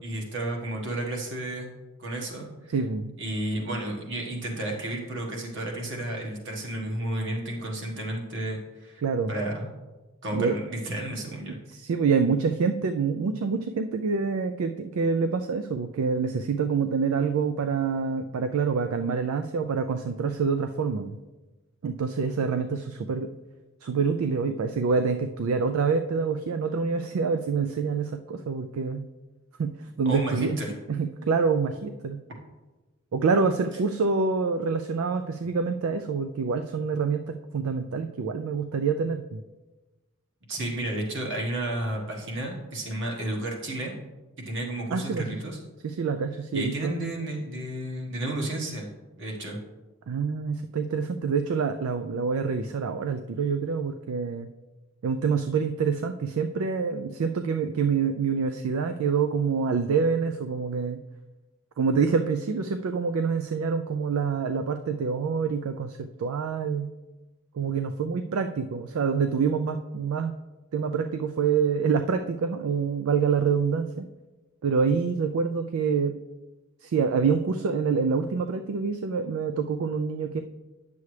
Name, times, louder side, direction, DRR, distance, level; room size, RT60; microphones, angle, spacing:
voice 1, 0.0-1.7 2.0-2.7 3.2-9.0 9.3-9.7 10.2-11.6 30.0-30.7 40.5-43.9 44.5-45.6 46.5-48.9 49.2-49.6, right 1 dB, 60° right, 0 dB, 1.4 m, -32 dB
voice 2, 2.7-3.1 9.0-9.3 10.3-10.5 11.5-21.2 21.8-23.3 23.8-29.1 29.6-30.6 30.9-32.2 33.1-39.4 44.9-45.3 45.8-47.1 50.1-54.5 55.0-61.0 61.8-66.9 67.5-70.4 70.7-74.1 74.6-76.1 76.8-80.4, right 5 dB, 75° right, 8 dB, 0.4 m, -26 dB
9.4 x 7.0 x 3.2 m, 1.2 s
head